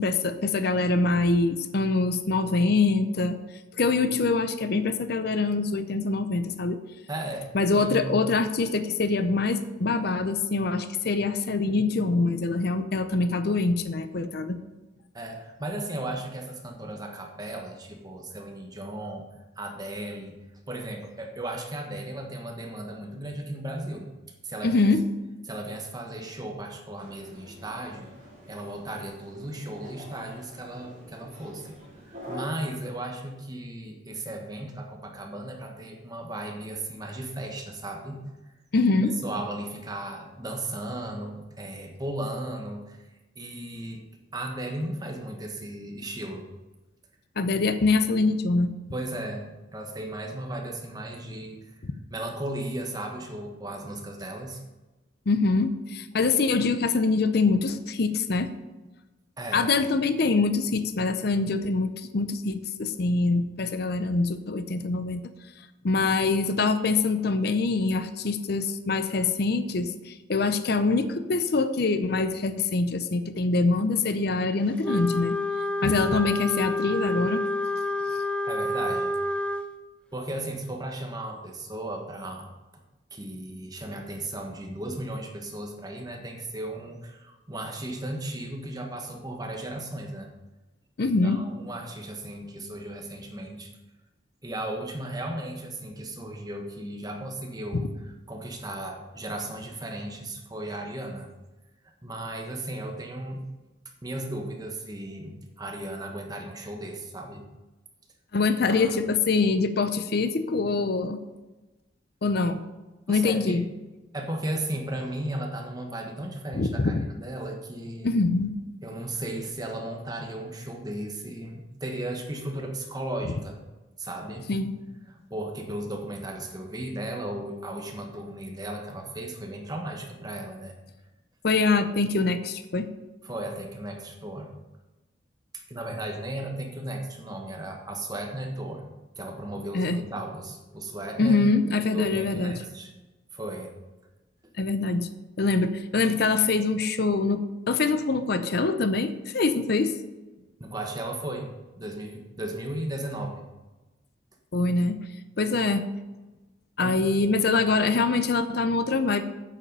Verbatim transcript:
pra essa, essa galera mais anos noventa. Porque o U dois eu acho que é bem pra essa galera anos oitenta, noventa, sabe? É. Mas outra, outra artista que seria mais babada, assim, eu acho que seria a Celine Dion, mas ela, real- ela também tá doente, né, coitada. É, mas assim, eu acho que essas cantoras a capela, tipo Celine Dion, Adele, por exemplo, eu acho que a Adele ela tem uma demanda muito grande aqui no Brasil. Se ela viesse, Uhum. se ela viesse fazer show particular mesmo em estágio, ela lotaria todos os shows e estágios que ela, que ela fosse. Mas eu acho que esse evento da Copacabana é pra ter uma vibe assim mais de festa, sabe? O Uhum. pessoal ali ficar dançando, é, pulando. E a Adele não faz muito esse estilo. A Adele, nem a Celine Dion, né? Pois é, elas têm mais uma vibe assim, mais de melancolia, sabe? O show, as músicas delas. Uhum. Mas assim, eu digo que a Celine Dion tem muitos hits, né? A É, Adele também tem muitos hits, mas a Celine Dion tem muitos, muitos hits, assim, pra essa galera anos oitenta, noventa. Mas eu tava pensando também em artistas mais recentes. Eu acho que a única pessoa que mais recente, assim, que tem demanda seria a Ariana Grande, né? Mas ela também quer ser atriz agora. é verdade. Porque assim, se for pra chamar uma pessoa pra que chame a atenção de duas milhões de pessoas pra ir, né, tem que ser um, um artista antigo que já passou por várias gerações, né? Não Uhum. um artista assim que surgiu recentemente. E a última realmente assim que surgiu, que já conseguiu conquistar gerações diferentes foi a Ariana. Mas assim, eu tenho minhas dúvidas se a Ariana aguentaria um show desse, sabe? Aguentaria, tipo assim, de porte físico ou, ou não? Não Não sei. entendi. É porque assim, pra mim ela tá numa vibe tão diferente da carreira dela que Uhum. eu não sei se ela montaria um show desse. Teria, tipo, estrutura psicológica, sabe? Sim. Porque pelos documentários que eu vi dela, o- a última turnê dela que ela fez foi bem traumática pra ela, né? Foi a Thank You Next, foi? Foi a Take You Next Tour. Que na verdade nem era Take You Next o nome, era a Sweatner Tour. Que ela promoveu os dois É. álbuns, o Sweatner Uhum. É e o verdade, é Take You verdade. Next. Foi. É verdade. Eu lembro. Eu lembro que ela fez um show no. Ela fez um show no Coachella também? Fez, não fez? No Coachella foi, dois mil, dois mil e dezenove. Foi, né? Pois é. Aí, mas ela agora, realmente, ela tá numa outra vibe.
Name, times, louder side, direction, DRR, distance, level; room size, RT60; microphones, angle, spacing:
voice 1, 0.0-3.4 3.8-6.8 7.5-14.6 24.6-25.0 38.7-39.1 47.4-48.7 55.3-58.5 59.5-65.3 65.8-75.4 75.8-77.4 78.1-78.2 91.0-91.4 97.7-97.8 108.3-111.2 112.2-112.6 113.1-113.6 116.5-117.1 118.0-118.5 124.5-124.7 131.4-132.9 139.7-140.0 141.2-142.6 144.6-145.1 145.4-149.9 154.5-155.0 155.4-155.9 156.8-159.2, left 3 dB, 60° left, 11 dB, 0.6 m, -24 dB
voice 2, 7.1-8.1 15.1-19.2 19.6-20.4 20.7-24.1 24.4-24.8 25.4-28.1 28.5-31.8 32.0-38.6 39.2-43.0 43.3-44.0 44.3-46.5 48.9-51.8 52.1-54.6 59.4-59.6 78.5-79.1 80.1-82.5 83.1-90.3 91.0-93.7 94.4-97.9 98.3-101.3 102.0-103.4 104.0-107.4 108.7-109.0 113.1-113.6 114.1-118.1 118.8-123.6 124.0-124.5 125.1-130.7 133.2-134.5 135.5-138.8 139.1-141.4 141.8-142.9 143.3-143.7 150.6-151.5 151.7-153.4 156.8-157.1 157.5-157.6, right 1 dB, 20° right, 2 dB, 1.4 m, -35 dB
sound 1, 27.0-32.5, equal, 45° right, 3.2 m, -46 dB
Wind instrument woodwind instrument, 74.8-79.7, left 1 dB, 5° left, 0.6 m, -28 dB
8.7 x 7.6 x 5.5 m, 1.1 s
head